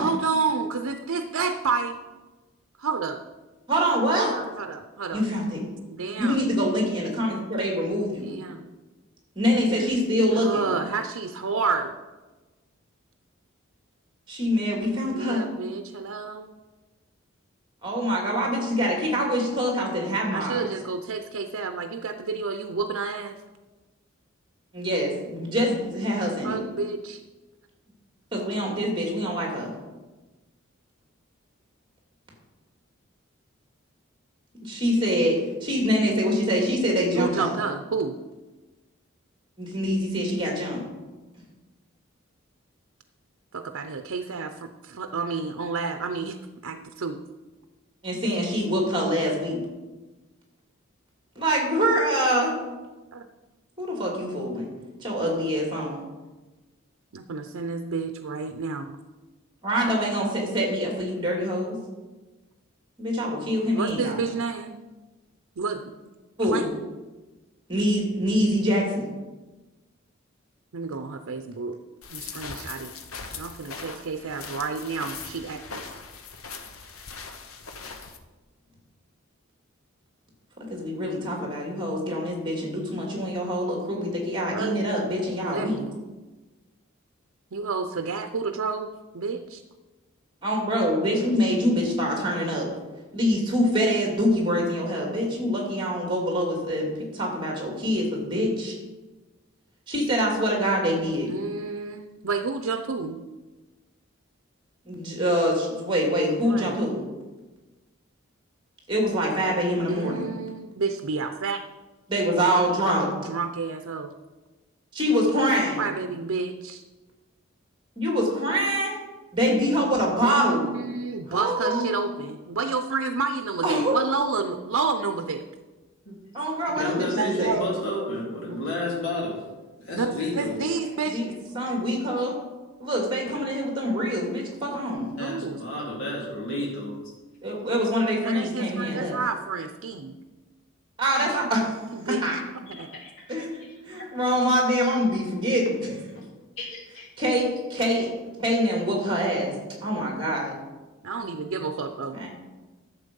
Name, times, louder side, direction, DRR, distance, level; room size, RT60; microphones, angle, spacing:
voice 1, 0.0-2.0 2.8-3.2 4.6-5.2 5.9-6.4 8.2-8.6 10.4-11.9 15.1-16.5 20.3-23.4 26.4-27.2 37.2-38.2 43.5-46.4 46.6-47.2 53.1-53.3 57.1-59.0 63.7-64.8 65.6-65.8 66.4-66.7 70.7-71.8 72.1-72.9 73.3-75.9 84.5-84.8 85.5-86.0 87.5-89.6 101.2-103.2 106.4-106.8 109.9-111.6 113.3-114.1 115.8-116.8 120.2-125.4 126.9-127.7 128.5-128.6 129.9-131.3 135.2-135.6 138.2-140.1 141.2-141.3 141.9-142.2 142.7-142.9 151.0-152.2, right 4 dB, 85° right, 7 dB, 0.7 m, -30 dB
voice 2, 3.7-4.4 5.1-5.6 6.2-8.3 9.4-10.7 14.3-15.5 17.8-20.6 24.7-26.6 28.3-29.7 34.6-37.6 39.6-40.8 48.0-49.6 51.4-52.5 53.8-54.7 55.0-56.0 59.6-61.8 63.0-64.2 66.4-66.6 67.7-69.1 80.7-85.8 90.4-92.7 93.1-98.7 99.9-101.3 104.8-107.0 108.9-110.3 112.1-113.1 114.9-115.8 118.0-119.0 119.3-120.8 121.3-121.9 123.6-124.0 126.3-127.6 131.0-132.3 132.8-135.1 137.4-139.2 141.0-141.7 142.1-142.4 143.3-146.1 147.2-148.1 148.4-149.5 149.8-150.5 152.1-152.3, equal, 20° right, -1 dB, 2.7 m, -25 dB
sound 1, 72.0-78.2, left 5 dB, 90° left, 1.1 m, -40 dB
voice 3, 126.8-129.4 129.8-130.5 135.1-136.9 142.7-143.4 146.6-147.1, left 1 dB, 70° left, -4 dB, 2.8 m, -31 dB
11.5 x 7.3 x 5.4 m, 1.2 s
head